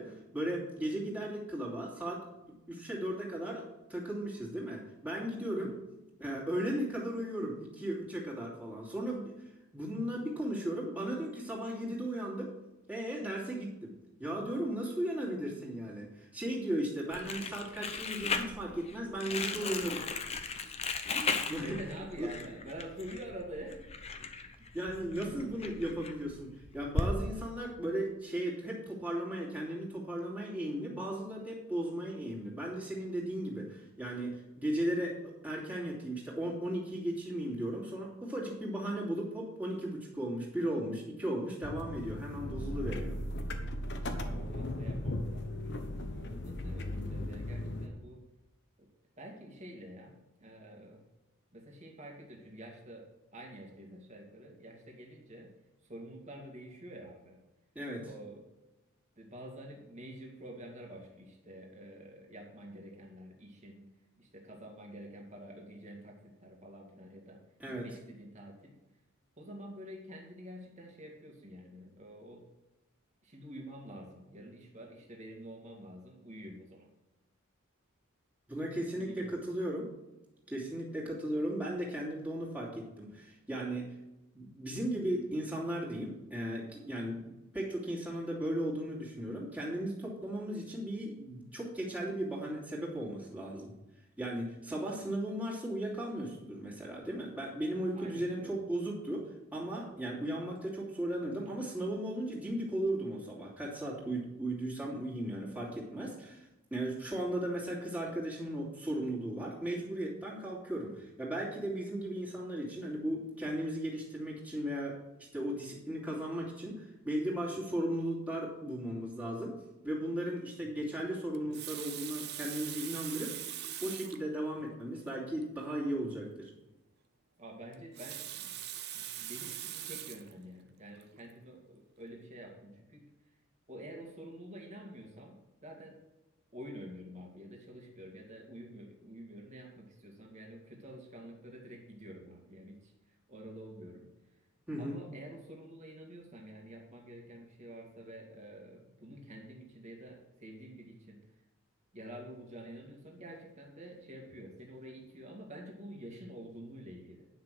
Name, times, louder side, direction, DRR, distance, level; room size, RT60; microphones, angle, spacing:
voice 1, 0.0-2.2 2.5-5.8 6.2-9.3 9.7-12.5 12.9-13.9 14.2-20.0 21.1-21.8 22.2-22.3 24.7-43.2 57.7-58.1 67.6-67.9 78.5-79.9 80.5-83.9 84.3-93.7 94.2-106.5 106.7-119.6 119.8-123.3 123.8-126.5 144.7-145.0, right 1 dB, 10° right, -5 dB, 2.8 m, -36 dB
Crumpling crinkling, 17.1-27.1, left 4 dB, 30° left, 0.9 m, -37 dB
voice 2, 21.6-23.9 24.2-24.8 25.3-25.5 44.2-48.2 48.8-48.9 49.2-51.0 51.5-55.5 55.8-57.4 58.0-58.5 59.2-63.9 64.2-67.4 67.7-68.8 69.4-72.4 73.2-76.9 79.0-79.3 97.9-98.5 127.4-128.6 128.9-133.1 133.7-135.4 135.6-136.0 136.5-142.9 143.3-144.1 144.8-151.2 151.9-157.3, right 1 dB, 35° right, 0 dB, 2.1 m, -48 dB
sound 1, 41.6-47.9, left 1 dB, 55° left, 1.1 m, -37 dB
Water tap faucet, 121.3-124.3 125.0-125.1 125.4-125.5 127.7-130.3 131.0-131.2, right 12 dB, 50° right, 0.7 m, -42 dB
10.5 x 6.2 x 6.3 m, 0.98 s
head